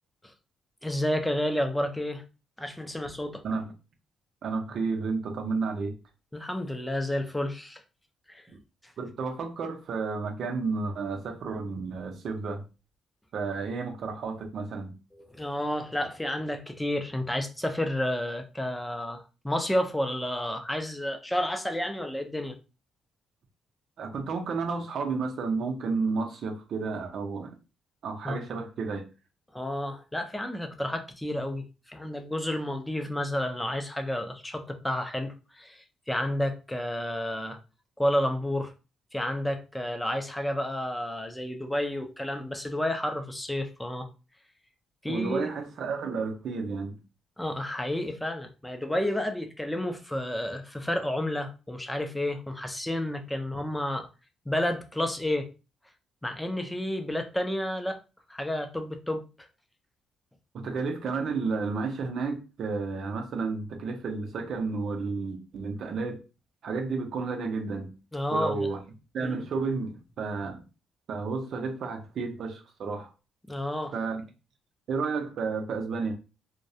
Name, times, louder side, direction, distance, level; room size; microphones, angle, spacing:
voice 1, 0.8-2.2 2.6-3.4 6.3-7.8 8.3-8.4 15.1-22.6 28.2-28.4 29.5-37.6 38.0-38.7 39.1-44.1 45.0-45.5 47.4-54.1 54.5-55.5 56.2-58.0 58.3-59.2 68.1-68.5 69.2-69.4 73.5-73.9, left 1 dB, 10° left, 0.4 m, -31 dB
voice 2, 4.4-5.9 8.5-8.6 9.0-12.6 13.3-14.9 24.0-27.6 28.0-29.0 45.1-47.0 60.5-66.2 66.6-67.9 68.3-68.8 69.1-70.6 71.1-73.1 73.9-74.2 74.9-76.1, right 4 dB, 65° right, 0.5 m, -31 dB
2.3 x 2.1 x 2.7 m
cardioid pair, 90°, 0 cm